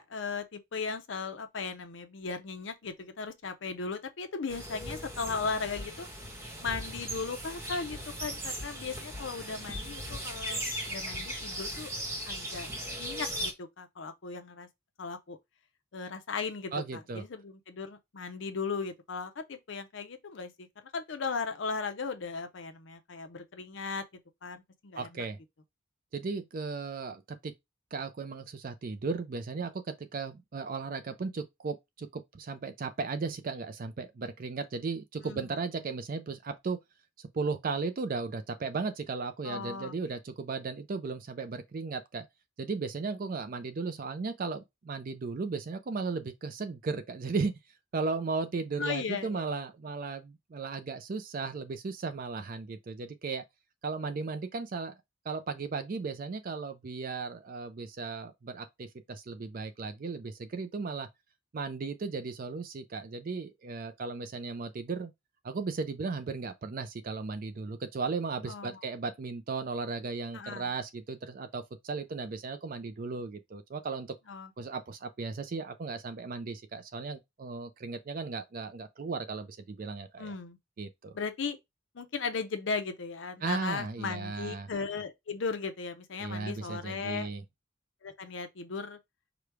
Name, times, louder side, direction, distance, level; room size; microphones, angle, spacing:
voice 1, 0.0-6.1 6.6-11.9 12.3-12.7 13.0-14.7 15.0-15.4 15.9-20.7 20.9-24.0 24.4-25.3 35.2-35.4 39.4-39.9 48.8-49.4 68.5-68.8 70.3-70.7 74.3-74.5 80.2-80.6 81.1-81.6 81.9-87.3 88.0-89.0, left 5 dB, 65° left, 0.6 m, -37 dB
sound 1, 4.5-13.5, equal, 15° right, 1.0 m, -38 dB
voice 2, 16.7-17.2 25.0-25.4 26.1-27.5 27.9-36.8 37.2-42.3 42.6-47.6 47.9-53.4 53.8-54.9 55.2-61.1 61.5-65.1 65.4-74.1 74.6-80.3 80.8-81.1 83.4-84.7 86.2-87.4, right 4 dB, 45° right, 0.4 m, -36 dB
4.9 x 2.2 x 4.5 m
head